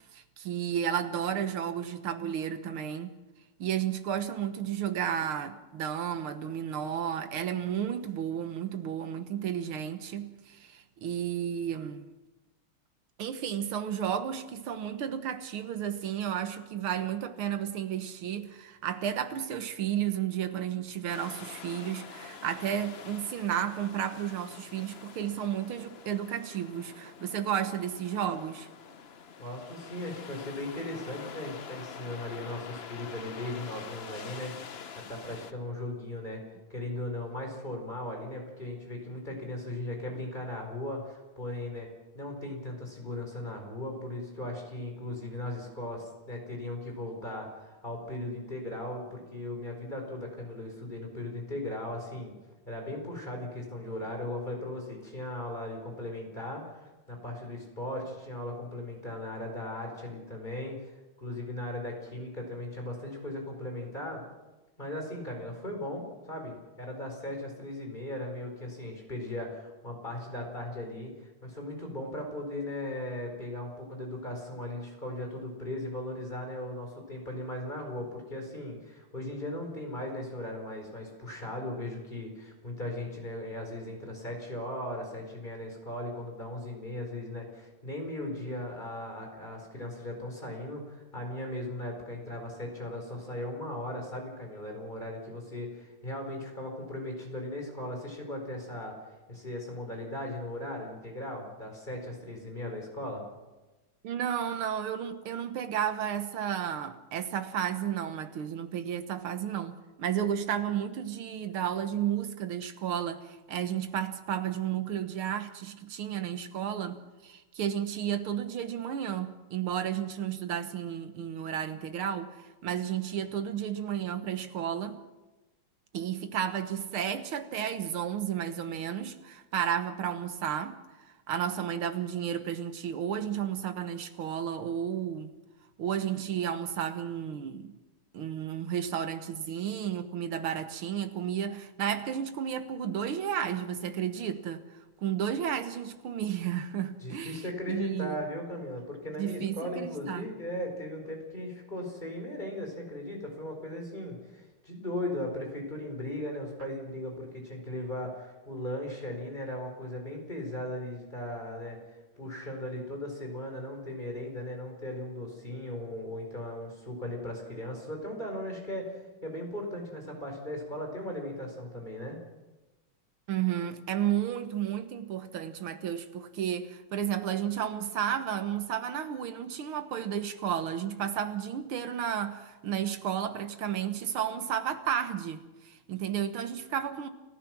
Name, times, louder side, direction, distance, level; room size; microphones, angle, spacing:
voice 1, 0.1-3.2 3.6-12.1 13.2-28.7 104.0-125.0 125.9-130.8 131.3-135.3 135.8-137.7 138.1-144.6 145.0-147.4 147.7-148.2 149.2-150.2 173.3-187.1, right 9 dB, 80° right, 2.1 m, -32 dB
mar orilla, 21.1-35.5, left 6 dB, 70° left, 0.5 m, -46 dB
voice 2, 29.4-34.5 34.9-36.4 36.7-41.9 42.1-52.3 52.7-60.9 61.2-64.2 64.8-98.9 99.3-103.2 147.0-172.2, left 1 dB, 20° left, 4.8 m, -38 dB
29.5 x 14.5 x 6.2 m
omnidirectional pair, 2.3 m